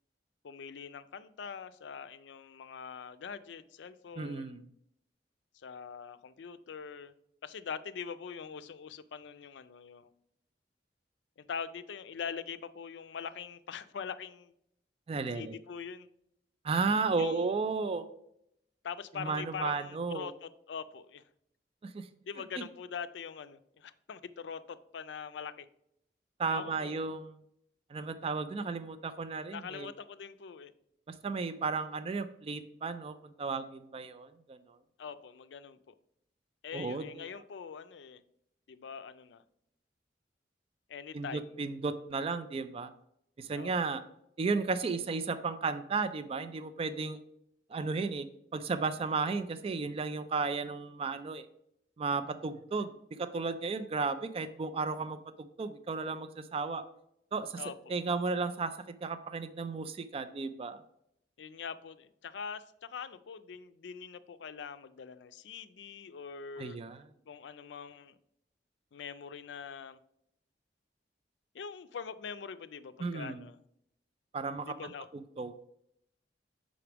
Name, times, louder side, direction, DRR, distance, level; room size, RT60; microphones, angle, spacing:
voice 1, 0.4-4.7 5.5-7.1 7.4-10.1 11.4-14.5 15.3-16.1 17.1-17.4 18.8-21.2 22.2-25.7 26.5-27.1 29.5-30.7 35.0-35.9 36.6-38.2 38.7-39.4 40.9-41.6 43.5-43.8 57.6-57.9 61.4-66.8 67.3-68.2 68.9-70.0 71.5-73.6 74.7-75.1, left 6 dB, 80° left, 13 dB, 0.4 m, -43 dB
voice 2, 4.2-4.7 15.1-15.6 16.6-18.0 19.2-20.3 21.8-22.1 26.4-27.3 27.9-29.9 31.1-34.6 36.7-37.2 41.1-42.9 43.4-44.0 44.4-47.2 47.7-48.3 48.5-51.5 52.0-56.8 57.3-57.6 57.9-58.7 59.0-60.8 66.6-67.0 73.0-73.4 74.3-74.9 75.4-75.5, right 4 dB, 35° right, 10 dB, 0.3 m, -34 dB
5.9 x 5.1 x 3.4 m, 0.75 s
head